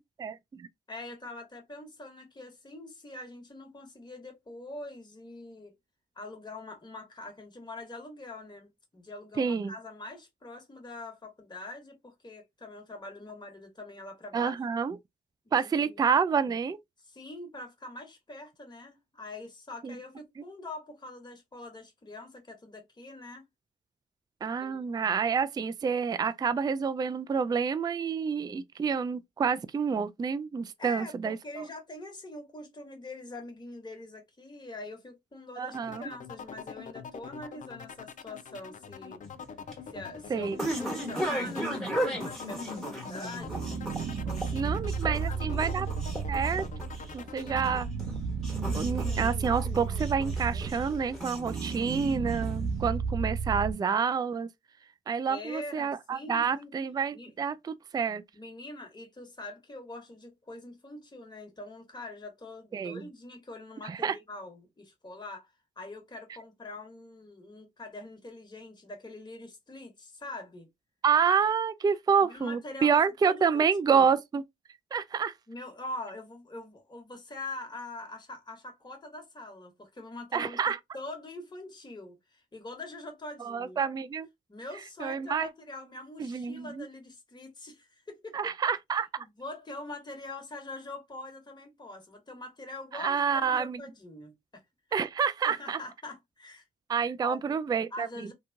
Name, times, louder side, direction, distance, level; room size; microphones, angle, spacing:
voice 1, 0.2-0.7 9.4-9.7 14.3-15.0 15.5-16.8 19.8-20.0 24.4-31.6 35.6-36.0 40.3-40.6 44.5-45.9 46.3-46.7 47.1-47.9 48.5-54.5 55.1-58.2 62.7-63.0 63.9-64.1 71.0-74.4 74.9-75.3 80.3-80.8 83.4-84.3 85.0-85.5 86.2-86.9 88.3-89.1 92.9-93.8 94.9-95.8 96.9-98.3, right 6 dB, 20° right, 0.3 m, -28 dB
voice 2, 0.9-5.8 6.1-14.6 15.6-16.0 17.0-23.4 24.6-24.9 30.8-39.2 39.8-40.5 40.8-43.6 44.2-44.7 45.1-46.0 55.3-56.7 57.1-57.3 58.3-65.5 65.8-70.7 72.2-74.1 75.5-83.8 84.5-88.4 89.2-94.6 94.9-95.1 95.4-96.6 97.2-97.6 97.9-98.3, left 2 dB, 25° left, 1.4 m, -44 dB
sound 1, 35.7-47.8, left 6 dB, 45° left, 0.4 m, -45 dB
sound 2, 39.2-52.8, equal, ahead, 1.4 m, -37 dB
sound 3, 43.4-53.7, right 5 dB, 70° right, 0.6 m, -33 dB
2.9 x 2.3 x 2.6 m
supercardioid pair, 55°, 18 cm